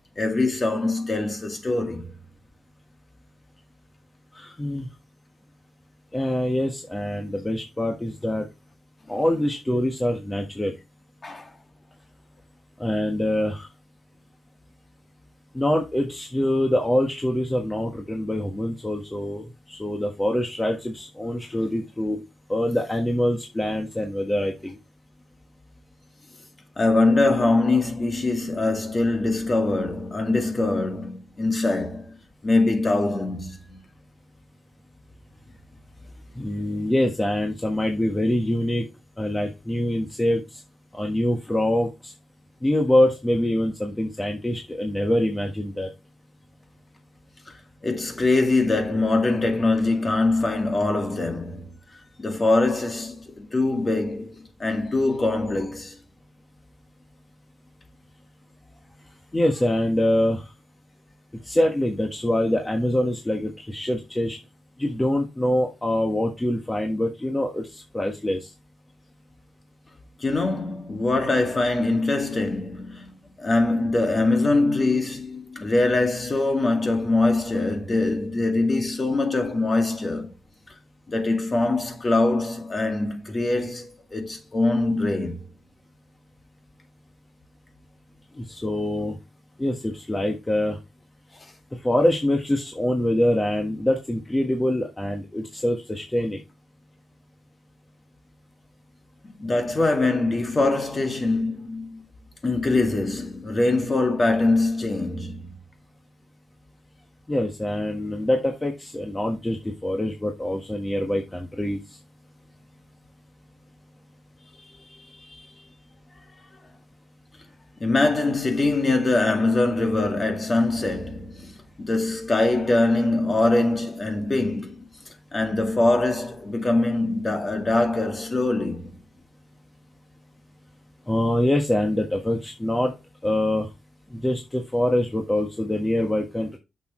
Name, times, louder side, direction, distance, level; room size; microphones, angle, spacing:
voice 1, 0.2-2.1 11.2-11.5 26.8-32.2 32.4-33.8 47.8-51.7 52.2-56.0 70.2-80.3 81.1-85.4 99.2-102.0 102.4-105.5 114.9-115.3 117.8-124.8 125.3-128.9, left 2 dB, 30° left, 2.2 m, -23 dB
voice 2, 4.3-4.9 6.1-8.4 9.1-10.7 12.8-13.7 15.5-22.2 22.5-24.8 36.4-38.8 39.2-40.4 40.9-42.1 42.6-45.9 59.3-60.4 61.4-64.4 64.8-68.5 88.4-89.2 89.6-90.8 91.8-96.4 107.3-111.8 131.1-132.9 133.2-133.7 134.1-136.6, left 1 dB, 15° left, 1.4 m, -24 dB
8.1 x 6.5 x 3.1 m
cardioid pair, 90°, 0 cm